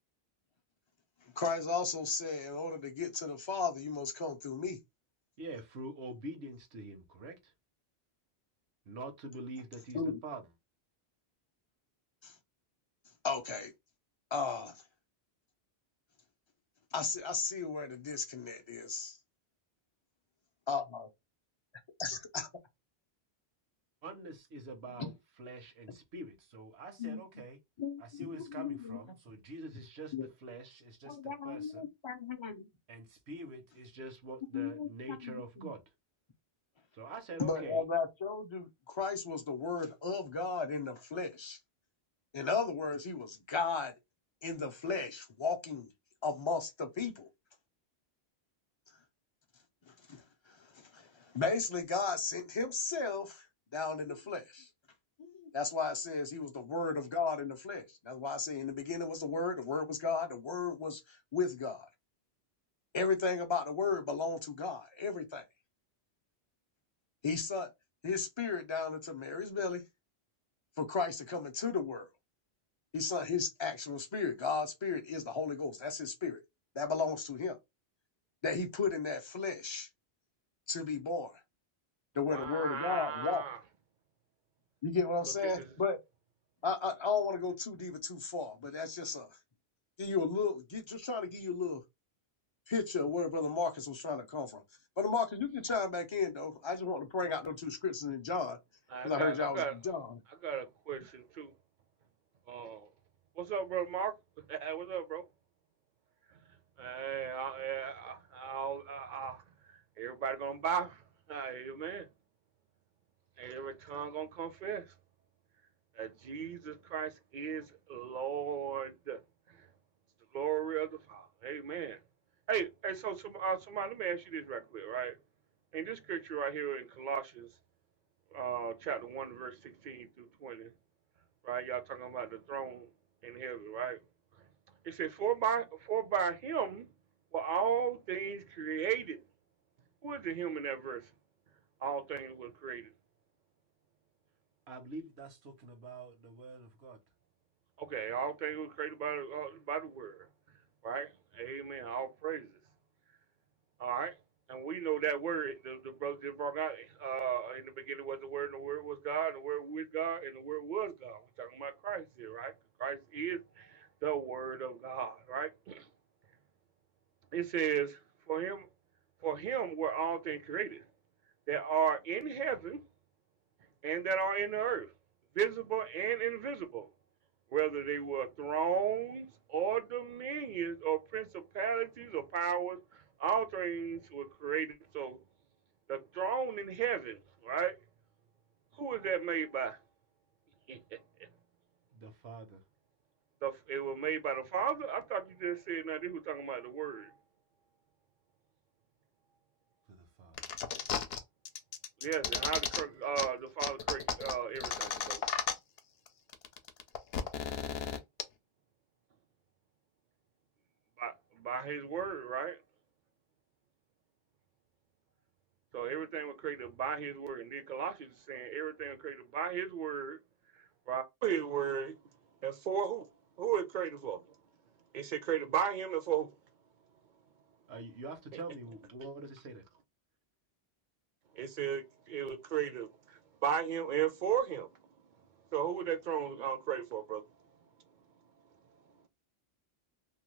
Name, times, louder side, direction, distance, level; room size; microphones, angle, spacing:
voice 1, 1.4-4.8 9.9-10.2 12.2-12.3 13.2-13.7 14.3-14.7 16.9-19.2 20.7-21.1 22.0-22.5 25.0-25.1 27.0-27.2 27.8-29.0 30.1-30.3 31.1-32.7 34.5-34.9 35.2-35.7 37.4-41.6 42.3-43.9 44.4-45.9 46.2-47.3 49.9-50.2 50.5-53.4 53.7-54.7 55.2-61.9 62.9-65.4 67.2-67.7 68.0-69.8 70.8-72.1 72.9-76.4 76.8-77.6 78.4-79.9 80.7-81.3 82.2-83.4 84.8-86.0 86.6-89.3 90.0-91.8 92.7-94.6 95.0-98.6 99.0-100.2, left 4 dB, 40° left, 0.4 m, -35 dB
voice 2, 5.4-7.5 8.9-10.5 24.0-27.6 28.0-31.9 32.9-35.8 36.9-37.8 144.7-147.0 191.9-192.6 199.9-200.4 227.7-229.6, right 2 dB, 85° right, 1.1 m, -46 dB
voice 3, 82.3-83.6 85.4-85.7 98.9-99.7 100.4-101.5 102.5-102.9 103.4-104.1 104.5-105.2 106.8-109.4 110.0-111.0 111.3-112.0 113.4-114.9 116.0-119.2 120.3-122.0 122.5-125.2 125.7-127.5 128.3-130.7 131.4-132.9 133.2-134.0 134.8-136.9 137.3-139.2 140.0-141.1 141.8-142.9 147.8-150.3 150.8-152.6 153.8-154.2 154.5-162.5 162.8-165.9 167.3-168.0 168.3-168.7 169.2-170.8 171.5-172.8 173.8-174.9 175.4-176.9 177.5-185.2 185.9-187.8 188.8-189.8 190.7-191.0 193.4-197.2 202.0-205.2 211.0-212.6 215.7-220.2 220.9-222.0 222.4-223.1 223.4-224.3 224.9-226.3 231.3-234.7 235.5-237.2, right 8 dB, 55° right, 0.6 m, -35 dB
sound 1, 200.4-201.2 201.5-202.8 203.2-203.3 203.6-205.8 206.1-206.2 206.3-208.2, left 7 dB, 70° left, 0.8 m, -34 dB
2.7 x 2.2 x 3.0 m
omnidirectional pair, 1.1 m